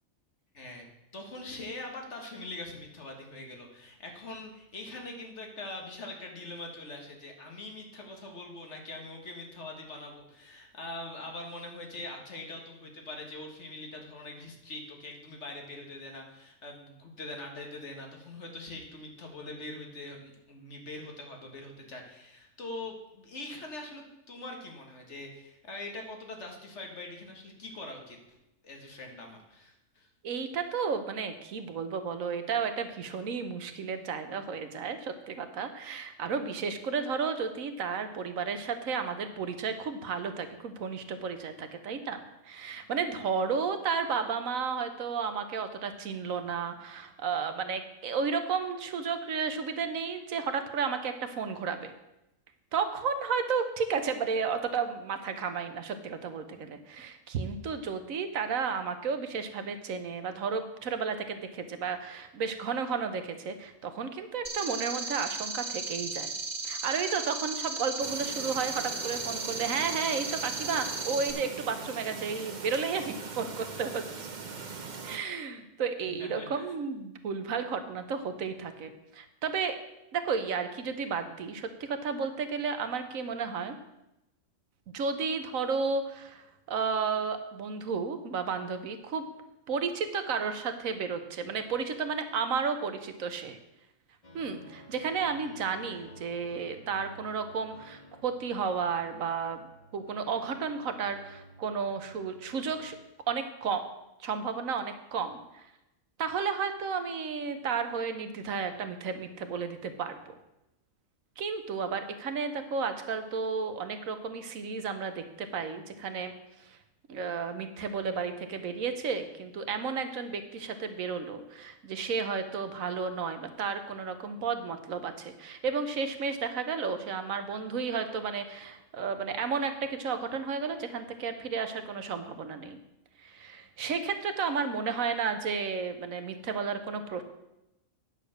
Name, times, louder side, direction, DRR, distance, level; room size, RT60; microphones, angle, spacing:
voice 1, 0.5-0.9 1.1-28.4 28.6-30.1 76.2-76.7, left 2 dB, 60° left, 2 dB, 1.9 m, -43 dB
voice 2, 30.2-51.9 52.7-66.3 66.6-74.3 75.0-79.8 80.1-83.7 84.9-89.2 89.7-93.6 94.3-99.7 99.9-102.9 103.3-103.8 104.2-105.7 106.2-110.2 111.4-116.3 116.6-116.8 117.1-132.8 133.2-137.2, right 5 dB, 85° right, 8 dB, 1.4 m, -33 dB
sound 1, 64.5-71.3, right 3 dB, 65° right, 1.8 m, -35 dB
Chirp tweet, 68.0-75.2, right 4 dB, 40° right, 0.9 m, -41 dB
sound 2, 94.2-103.0, right 1 dB, 25° left, 1.5 m, -53 dB
9.4 x 6.7 x 6.5 m, 0.89 s
omnidirectional pair, 1.4 m